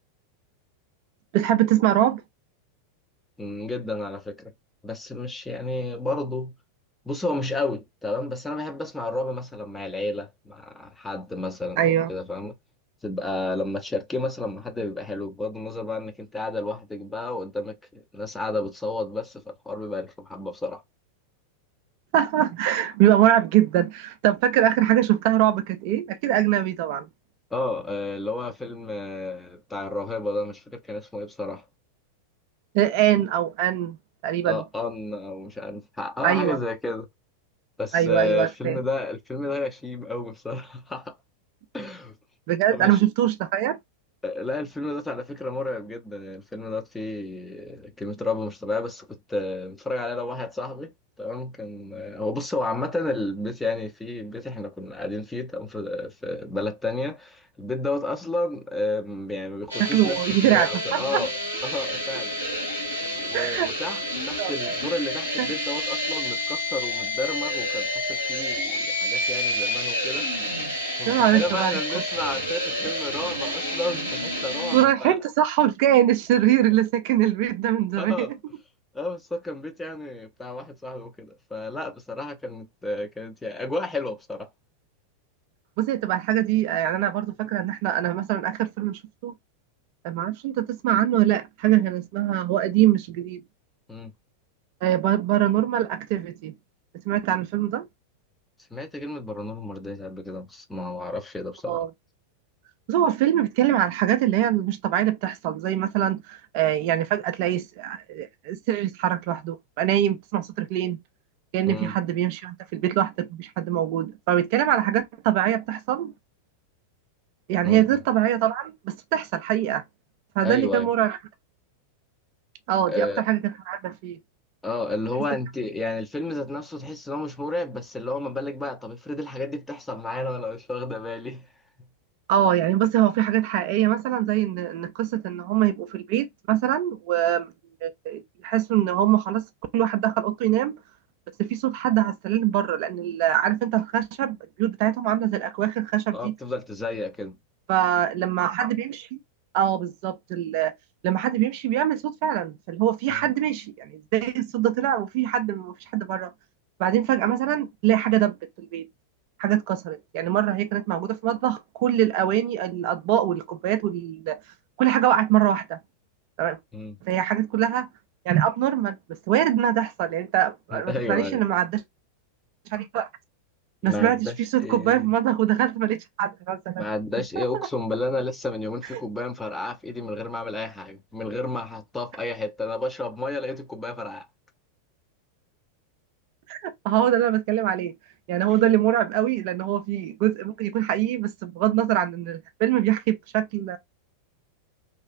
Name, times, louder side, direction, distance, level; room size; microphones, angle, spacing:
voice 1, 1.3-2.2 11.8-12.1 22.1-27.1 32.7-34.0 34.2-34.6 36.2-36.6 37.9-38.8 42.5-43.8 59.8-61.2 63.3-63.7 64.4-64.5 65.4-65.5 71.1-71.8 74.7-78.3 85.8-89.3 90.0-93.4 94.8-96.5 97.1-97.8 101.7-101.9 102.9-111.0 111.5-116.1 117.5-119.8 120.4-121.2 122.7-123.4 123.7-124.2 132.3-137.5 137.8-139.4 139.7-140.7 141.4-146.3 147.7-149.2 149.5-150.7 151.0-156.3 156.8-158.9 159.4-164.4 164.8-165.8 166.4-166.6 167.0-167.9 168.3-169.0 169.3-171.8 172.7-173.1 173.8-176.8 177.4-177.7 178.9-179.0 186.5-187.9 188.3-193.8, right 12 dB, 45° right, 0.3 m, -23 dB
voice 2, 3.4-4.5 4.8-6.5 7.1-12.5 13.0-20.8 27.5-31.6 34.4-37.1 37.8-41.2 41.7-42.1 42.7-43.0 44.2-50.9 51.2-61.3 61.6-62.4 63.2-70.3 71.0-75.2 78.0-78.4 78.9-84.5 93.9-94.1 98.7-101.8 111.7-112.0 117.6-117.8 120.4-120.9 122.9-123.2 124.6-131.5 146.1-147.4 153.1-153.2 166.7-167.0 170.7-171.4 173.8-175.1 176.8-184.3 188.5-188.6, left 2 dB, 10° left, 0.6 m, -31 dB
sound 1, 59.7-74.8, left 1 dB, 90° left, 1.4 m, -29 dB
2.8 x 2.3 x 2.5 m
figure-of-eight pair, 90°, 0 cm